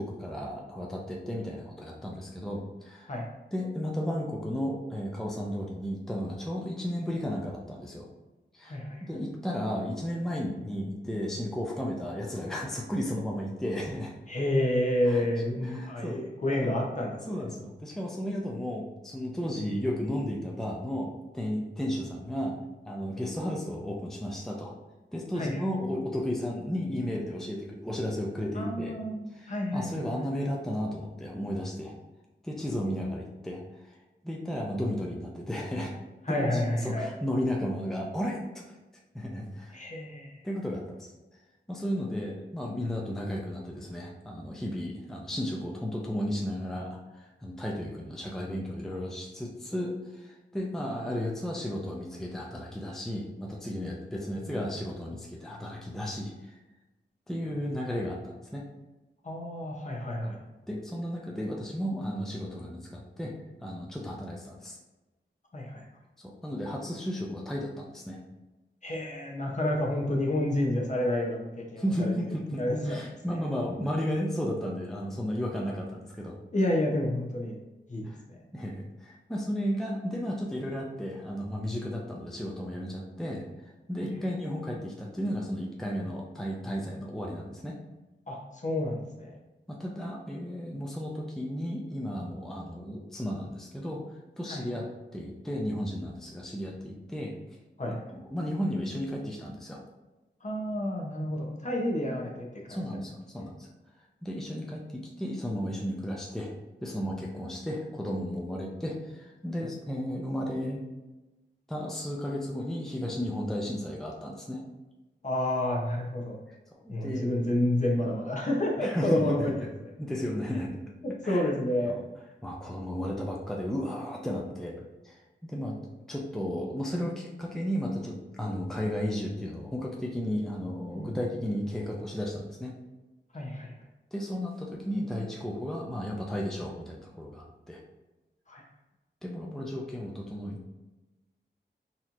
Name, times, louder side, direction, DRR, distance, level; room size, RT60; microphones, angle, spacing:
voice 1, 0.0-3.1 3.5-8.0 8.5-8.8 9.1-14.2 15.0-15.3 15.6-16.3 16.6-16.9 17.3-22.6 22.9-24.7 25.1-28.9 29.3-31.9 32.4-34.0 34.2-36.0 36.3-38.4 39.1-39.8 40.4-41.1 41.7-56.6 57.3-58.6 60.2-60.3 60.7-63.3 63.6-64.8 66.2-68.2 71.8-76.4 78.0-78.2 78.5-83.5 83.9-87.8 89.7-94.0 94.4-94.9 95.1-97.3 98.1-99.8 102.7-103.7 104.2-106.5 106.8-110.8 111.7-114.6 116.5-117.4 118.8-119.5 120.0-120.8 121.2-121.5 121.9-122.0 122.4-125.8 126.1-132.7 134.1-137.8 139.2-140.7, equal, ahead, -2 dB, 0.6 m, -34 dB
voice 2, 8.6-9.0 14.3-17.5 25.4-25.6 28.5-30.5 36.2-37.1 39.7-40.4 59.2-60.4 65.5-65.8 68.8-72.1 72.6-73.4 76.5-77.6 77.9-78.5 84.0-84.1 88.3-89.3 94.5-94.6 97.8-98.0 100.4-102.8 103.4-103.5 115.2-116.4 116.9-119.7 121.0-122.0 130.9-131.3 133.3-133.7 138.5-138.6, left 1 dB, 40° left, -1 dB, 0.8 m, -30 dB
4.1 x 2.9 x 2.5 m, 1.1 s
wide cardioid pair, 65°, 19 cm